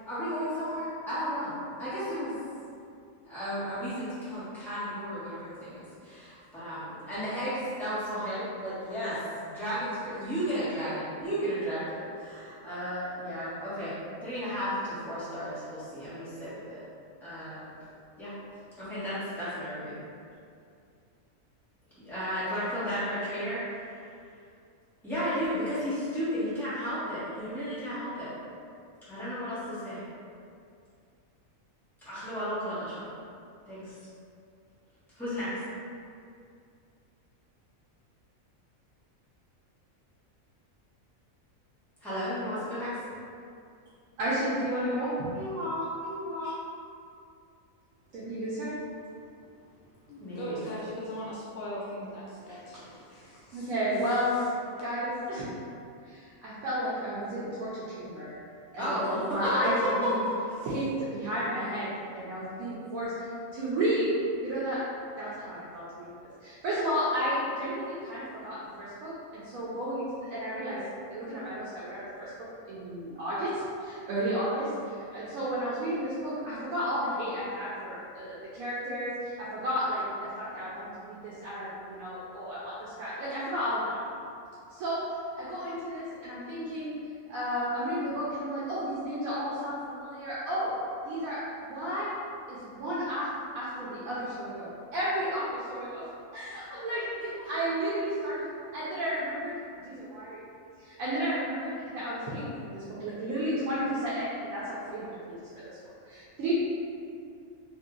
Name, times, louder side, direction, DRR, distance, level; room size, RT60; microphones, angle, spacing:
voice 1, 0.0-2.4 3.2-14.0 14.2-16.8 17.2-17.7 18.2-18.3 18.8-20.0 22.0-23.6 23.9-24.0 25.0-28.3 29.1-30.0 32.0-33.1 33.7-33.9 35.2-35.5 42.0-43.0 45.3-46.5 50.2-50.7 58.7-59.5 60.6-60.7 96.9-97.5, equal, ahead, -14 dB, 1.1 m, -34 dB
voice 2, 44.2-45.3 48.1-48.7 52.5-52.6 53.5-54.3 54.8-55.5 56.1-58.3 58.7-60.2 60.7-61.9 62.1-64.1 64.4-64.8 65.2-66.1 66.4-70.8 71.1-72.3 72.7-73.5 73.8-79.1 79.5-84.0 84.7-85.0 85.4-86.9 87.3-90.7 91.0-91.4 91.6-92.1 92.5-93.3 93.5-94.7 94.9-96.0 96.3-97.0 97.4-100.4 100.8-105.1 106.1-106.5, equal, 80° right, -9 dB, 1.1 m, -32 dB
voice 3, 50.1-53.7 54.3-54.4, equal, 70° left, -7 dB, 0.5 m, -39 dB
3.2 x 2.7 x 2.4 m, 2.4 s
omnidirectional pair, 1.4 m